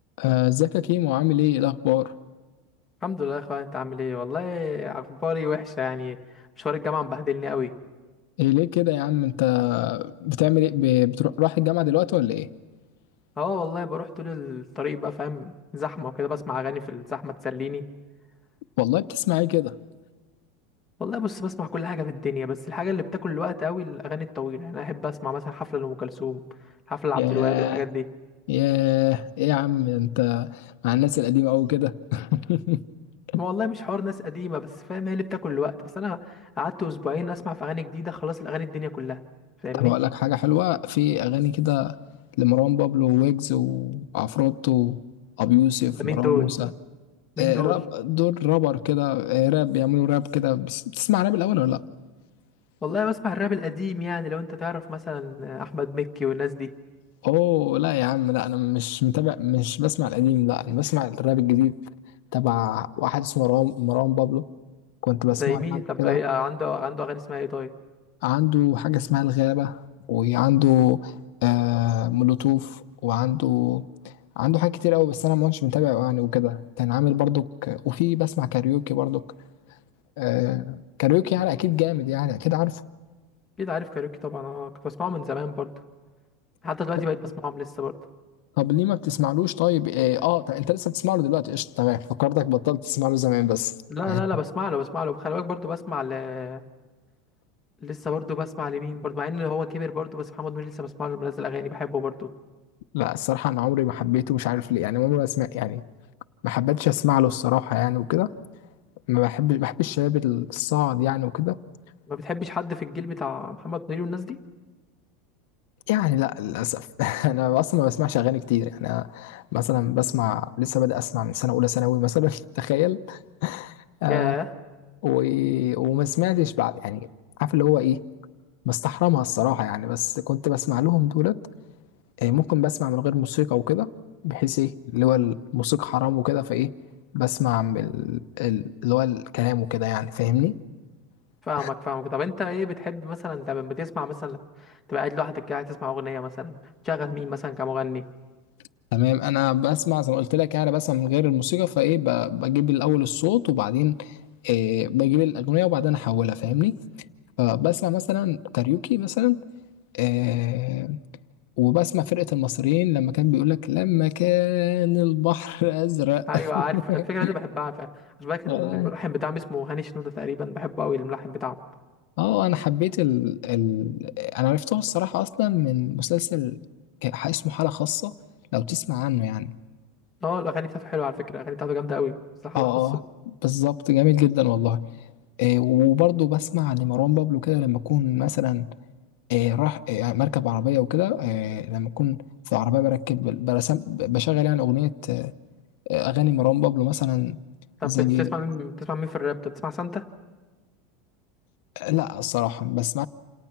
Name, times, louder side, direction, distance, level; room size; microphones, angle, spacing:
voice 1, 0.2-2.1 8.4-12.5 18.8-19.7 27.2-27.8 28.5-32.8 39.7-42.0 42.4-45.0 45.4-46.7 47.4-51.8 57.2-61.8 62.3-64.4 65.0-66.2 68.2-69.8 70.1-73.9 74.4-79.2 80.2-82.8 88.6-93.7 94.1-94.2 102.9-105.8 106.4-108.3 109.1-111.6 115.9-123.7 124.0-124.3 125.0-127.1 127.4-128.0 128.6-131.4 132.2-133.9 134.2-136.7 137.1-140.6 141.6-141.7 148.9-154.2 154.4-156.8 157.4-159.4 159.9-161.0 161.6-167.3 168.5-168.9 172.2-176.6 177.0-178.1 178.5-179.5 182.5-183.0 183.4-184.9 185.4-188.7 189.3-195.3 195.9-197.4 197.8-198.3 201.8-203.1, left 16 dB, 60° left, 0.8 m, -23 dB
voice 2, 3.0-7.7 13.4-17.8 21.0-26.4 26.9-28.0 33.4-39.2 39.6-39.9 46.0-46.7 47.4-47.7 52.8-56.7 65.3-67.7 83.6-85.7 86.6-88.0 93.9-96.6 97.8-102.3 112.1-114.4 124.1-124.5 141.4-146.6 146.8-148.0 166.3-167.9 168.2-171.6 180.2-182.7 197.8-200.0, left 6 dB, 10° left, 1.5 m, -30 dB
28.5 x 28.0 x 6.0 m
supercardioid pair, 170°, 0 cm